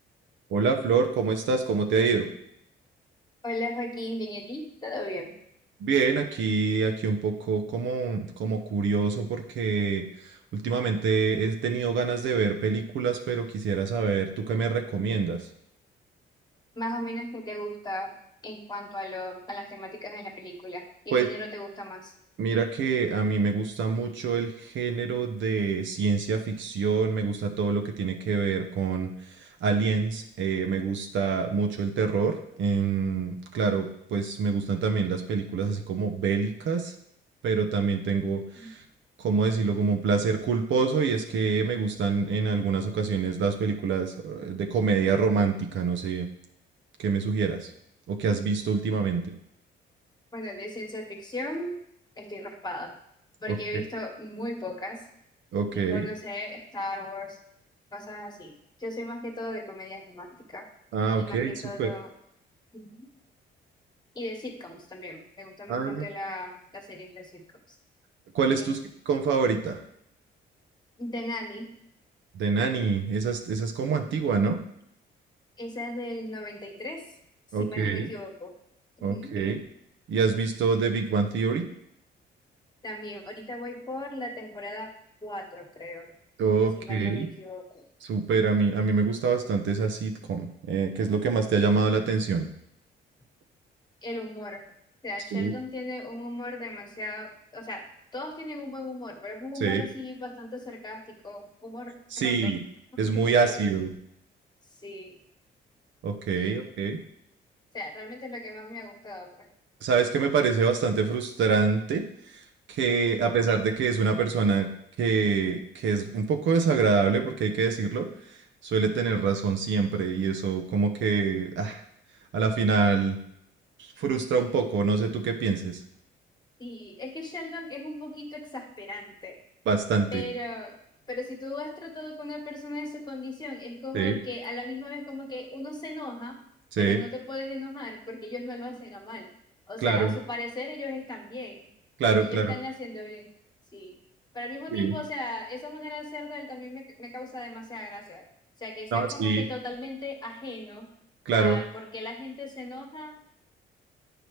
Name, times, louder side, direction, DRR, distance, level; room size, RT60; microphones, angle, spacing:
voice 1, 0.5-2.3 5.8-10.0 10.5-15.4 21.1-21.3 22.4-29.1 29.6-33.9 34.1-36.9 37.4-38.7 39.2-46.3 47.0-47.7 48.1-49.4 55.5-56.0 60.9-61.5 61.8-61.9 65.7-66.0 68.3-68.8 69.1-69.8 72.3-74.6 77.5-78.1 79.0-79.6 80.1-81.7 86.4-87.3 88.1-92.5 95.3-95.5 99.6-99.8 102.1-102.6 103.0-103.9 106.0-107.0 109.8-112.0 112.7-114.7 115.0-118.1 118.6-121.8 122.3-123.2 124.0-125.8 129.7-130.2 133.9-134.1 136.8-137.0 139.8-140.1 142.0-142.5 144.7-144.9 148.9-149.4 151.3-151.6, right 5 dB, 70° right, 4 dB, 0.8 m, -25 dB
voice 2, 3.4-5.4 16.7-18.2 18.4-22.1 38.5-38.7 50.3-51.8 52.2-53.0 53.4-55.0 55.7-57.4 57.9-60.7 61.2-62.1 62.7-63.1 64.1-67.8 68.6-68.8 71.0-71.8 75.6-77.2 77.5-78.6 79.0-79.4 82.8-84.9 85.2-86.2 86.7-87.9 94.0-94.7 95.0-97.9 98.1-102.5 102.9-103.7 104.8-105.2 106.4-106.6 107.7-109.5 113.2-113.3 126.6-129.4 130.1-130.8 131.1-136.4 136.8-139.3 139.7-141.7 142.2-143.3 143.7-144.0 144.3-148.3 148.6-150.9 151.4-153.2, left 1 dB, 20° left, 2 dB, 1.4 m, -37 dB
8.9 x 4.9 x 3.2 m, 0.74 s
cardioid pair, 90°, 20 cm